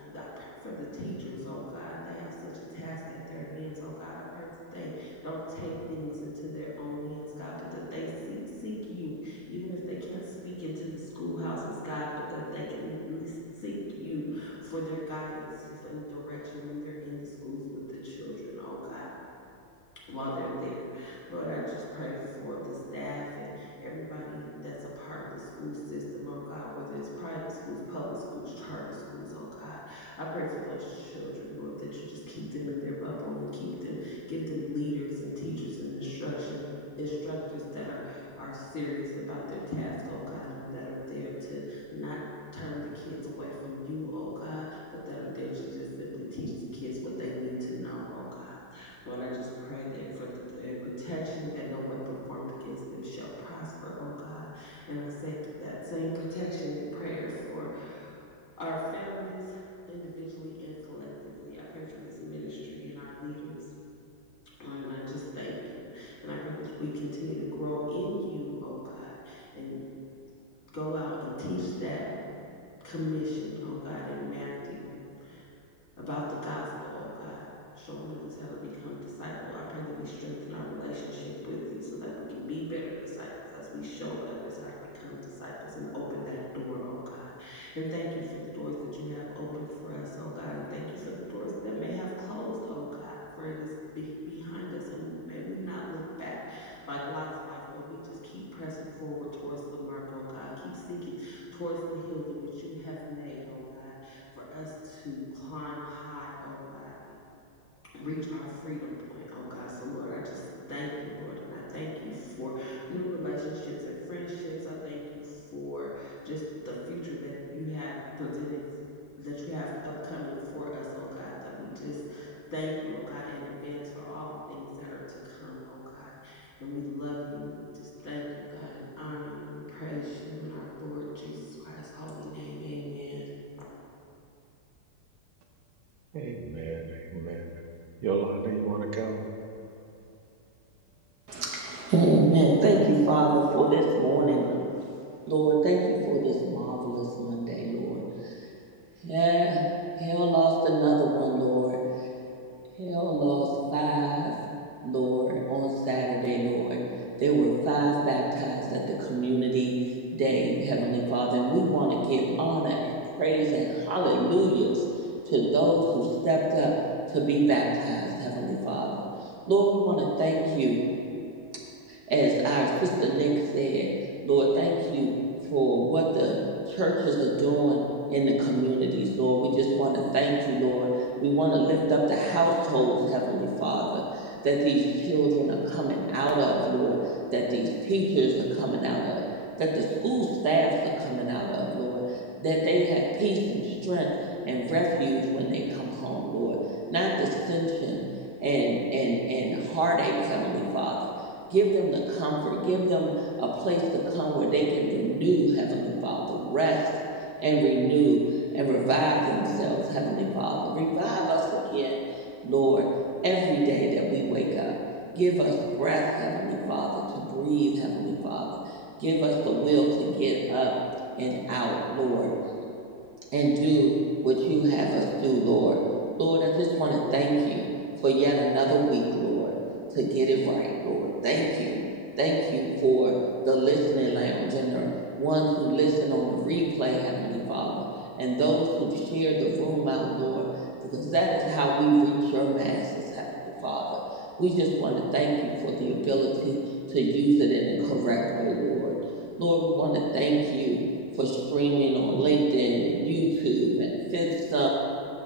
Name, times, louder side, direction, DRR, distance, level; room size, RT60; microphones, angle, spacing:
voice 1, 0.0-19.2 20.1-36.7 37.0-42.2 42.5-58.2 58.6-59.6 59.9-63.5 64.6-69.8 70.7-72.0 72.8-74.9 75.2-75.5 76.0-107.2 107.9-118.6 119.2-133.3, left 1 dB, 45° left, -6 dB, 2.3 m, -38 dB
voice 2, 136.1-137.6 138.0-139.2, right 4 dB, 80° right, 3 dB, 1.6 m, -32 dB
voice 3, 141.3-144.6 145.3-148.5 149.0-149.7 150.0-152.1 152.8-154.3 154.8-156.8 157.2-159.7 160.1-164.8 165.3-166.7 167.1-170.8 171.9-173.9 174.2-175.1 175.5-176.4 176.7-177.8 178.1-189.2 189.6-194.1 194.4-198.0 198.4-201.0 201.5-206.8 207.4-212.8 213.2-214.8 215.1-220.7 221.2-222.3 223.3-223.9 224.2-225.8 226.2-227.7 228.0-229.5 229.9-231.8 232.2-233.1 233.4-234.9 235.2-237.8 238.2-248.9 249.4-250.8 251.1-254.7, right 2 dB, 60° right, -2 dB, 1.5 m, -25 dB
8.9 x 4.4 x 7.3 m, 2.8 s
omnidirectional pair, 2.2 m